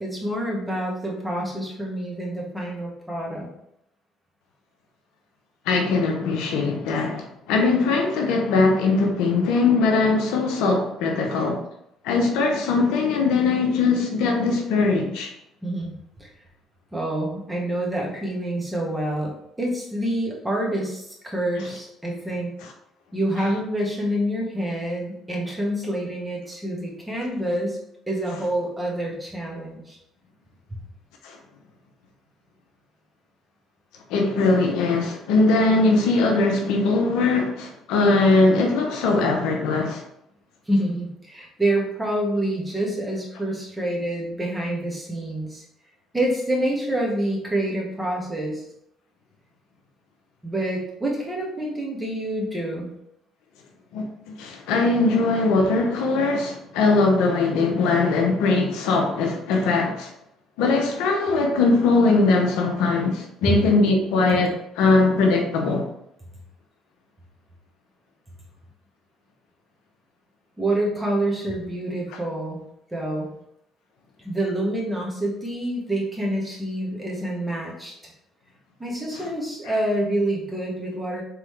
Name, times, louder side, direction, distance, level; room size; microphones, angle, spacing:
voice 1, 0.0-3.5 15.6-16.0 16.9-19.3 19.6-22.5 23.1-27.8 28.1-30.0 40.7-45.6 46.1-48.6 50.4-52.9 63.5-63.6 70.6-72.6 72.9-73.3 74.2-78.1 78.8-81.2, right 1 dB, 15° right, 1.6 m, -27 dB
voice 2, 5.7-11.6 12.0-15.3 31.2-31.4 34.1-40.0 53.9-60.1 60.6-65.9, left 3 dB, 80° left, 0.7 m, -21 dB
3.8 x 3.6 x 3.2 m
supercardioid pair, 70°, 0 cm